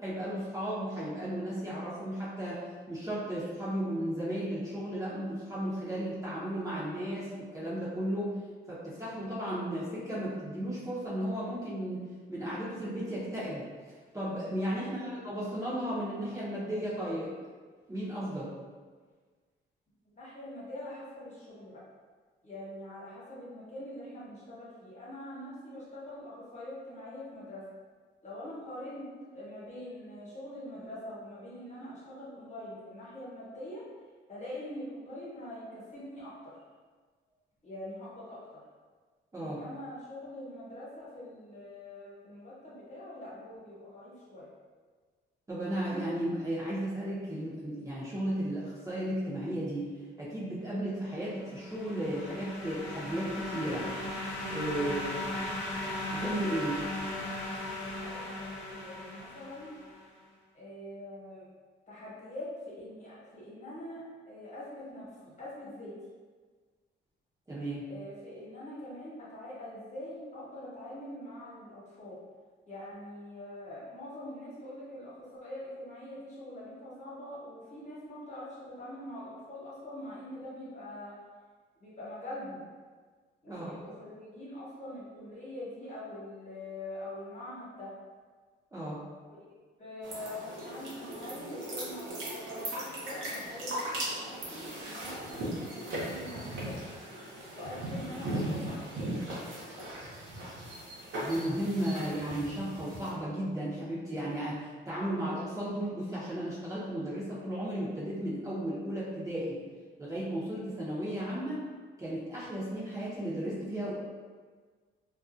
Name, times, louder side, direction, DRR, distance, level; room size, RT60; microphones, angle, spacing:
voice 1, 0.0-2.6 2.9-8.3 8.7-17.4 17.9-18.5 39.3-39.6 45.5-53.9 54.5-55.0 56.1-56.8 67.5-67.9 83.5-83.7 88.7-89.0 101.2-109.6 110.0-111.6 112.0-113.9, right 1 dB, 15° right, -10 dB, 0.8 m, -34 dB
voice 2, 14.8-15.1 20.1-21.7 22.4-27.6 28.2-33.8 34.3-36.5 37.6-38.6 39.4-44.5 54.8-55.4 58.0-59.7 60.5-61.5 61.9-65.9 67.9-72.2 72.7-81.1 81.8-82.6 83.4-87.9 89.2-96.7 97.5-99.2 101.9-102.1, left 1 dB, 35° left, -8 dB, 1.2 m, -44 dB
sound 1, 51.4-60.0, left 1 dB, 75° left, 0.7 m, -37 dB
sound 2, 90.0-103.1, right 1 dB, 75° right, 0.9 m, -38 dB
2.4 x 2.3 x 2.5 m, 1.5 s
cardioid pair, 90°, 20 cm